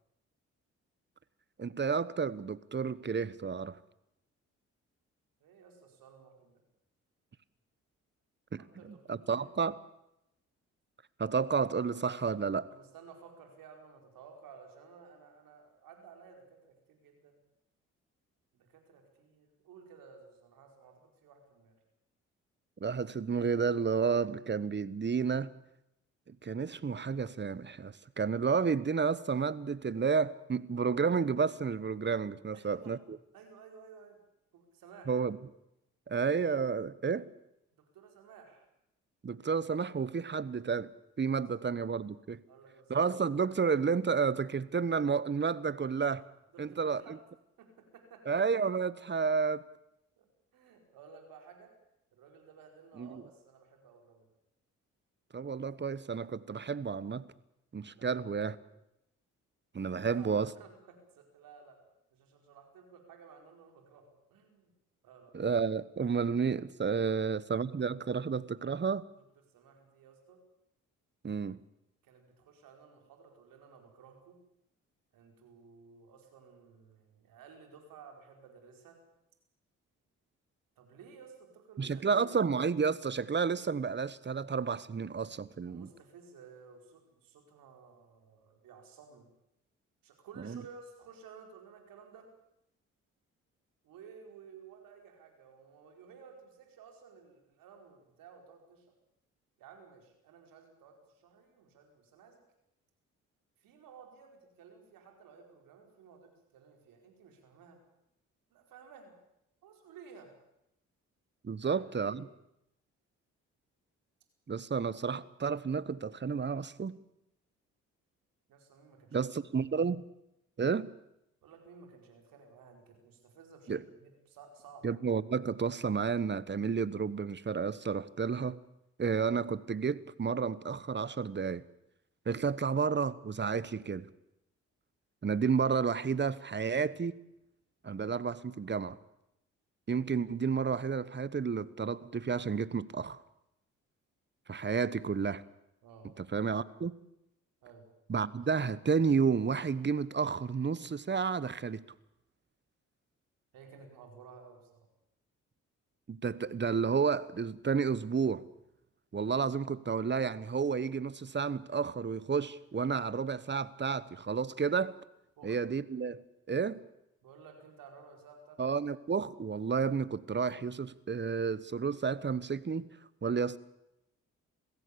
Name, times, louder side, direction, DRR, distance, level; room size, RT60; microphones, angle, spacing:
voice 1, 1.6-3.8 8.5-8.6 9.1-9.8 11.2-12.7 22.8-25.5 26.3-33.2 35.1-35.4 36.1-37.3 39.2-40.9 41.2-42.4 42.9-46.2 46.6-47.0 48.3-49.6 53.0-53.2 55.3-57.3 57.7-58.5 59.7-60.5 65.3-69.0 71.2-71.6 81.8-85.9 90.4-90.6 111.4-112.2 114.5-117.0 119.1-120.1 120.6-120.9 123.7-123.8 124.8-128.6 129.0-131.6 132.3-134.1 135.2-137.1 137.8-139.0 139.9-143.2 144.5-145.4 146.2-146.9 148.1-151.8 156.1-158.4 159.1-165.0 165.4-166.8 168.6-172.9 173.2-173.6, right 5 dB, 30° right, 18 dB, 1.2 m, -31 dB
voice 2, 5.4-6.6 8.6-9.6 12.7-17.4 18.5-21.7 32.5-32.9 33.3-34.2 34.5-35.1 37.8-38.6 41.5-41.7 42.5-42.9 46.5-47.2 47.6-48.4 50.2-51.7 52.1-54.3 57.8-58.7 59.8-61.8 62.1-64.7 65.0-65.3 67.5-67.6 69.5-70.4 72.0-74.4 75.1-79.0 80.8-82.3 85.6-89.3 90.0-92.3 93.8-98.9 99.6-102.4 103.6-107.8 108.5-109.1 109.6-110.3 111.6-112.1 118.5-119.2 121.4-125.0 145.8-146.1 147.6-147.9 153.5-154.9 165.4-165.6 167.2-168.7, right 6 dB, 75° right, 3 dB, 4.9 m, -55 dB
22.0 x 16.0 x 8.6 m, 0.83 s
hypercardioid pair, 50°, 34 cm